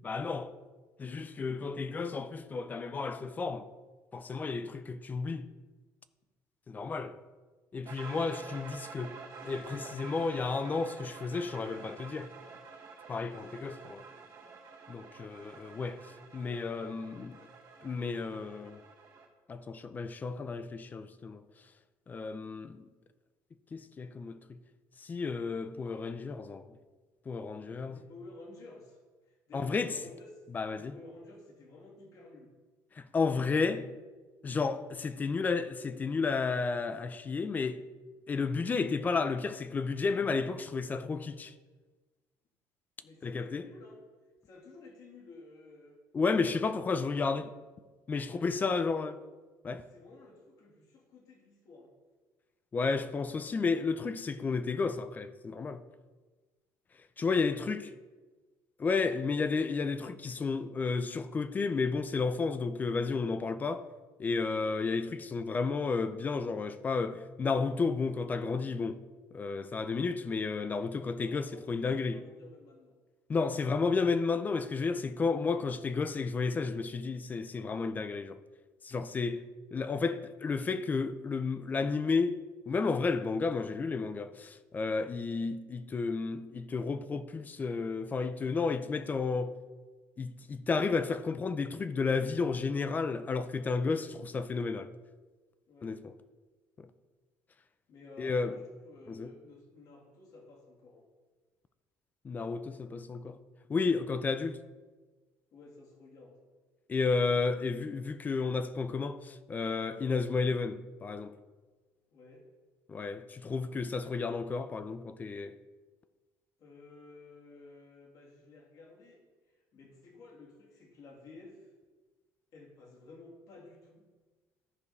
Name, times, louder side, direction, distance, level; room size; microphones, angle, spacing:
voice 1, 0.0-0.5 1.0-3.7 4.1-5.5 6.7-7.2 7.7-9.2 9.4-12.3 13.1-14.0 14.9-16.0 16.3-17.4 17.8-18.8 19.5-21.4 22.1-22.9 23.7-24.6 25.0-26.7 27.3-28.0 29.5-30.0 30.5-30.9 33.0-33.9 34.4-37.9 38.3-41.5 43.2-43.7 46.1-47.5 48.1-49.1 49.6-49.9 52.7-55.8 57.2-57.8 58.8-63.9 64.2-69.0 69.3-72.2 73.3-78.4 78.8-79.4 79.7-89.5 90.2-94.9 95.8-96.1 96.8-96.9 98.2-98.5 99.1-99.3 102.2-103.4 103.7-104.6 106.9-111.3 112.9-115.6, left 4 dB, 25° left, 0.5 m, -32 dB
sound 1, 7.9-19.3, right 4 dB, 55° right, 2.4 m, -49 dB
voice 2, 27.9-32.5 43.0-44.0 44.4-46.0 48.2-48.8 49.9-51.9 57.4-57.9 71.2-73.0 95.7-96.0 97.9-101.1 105.5-106.4 112.1-112.5 116.6-121.7 122.5-124.1, left 2 dB, 55° left, 2.3 m, -53 dB
14.0 x 5.1 x 4.0 m
cardioid pair, 140°, 7 cm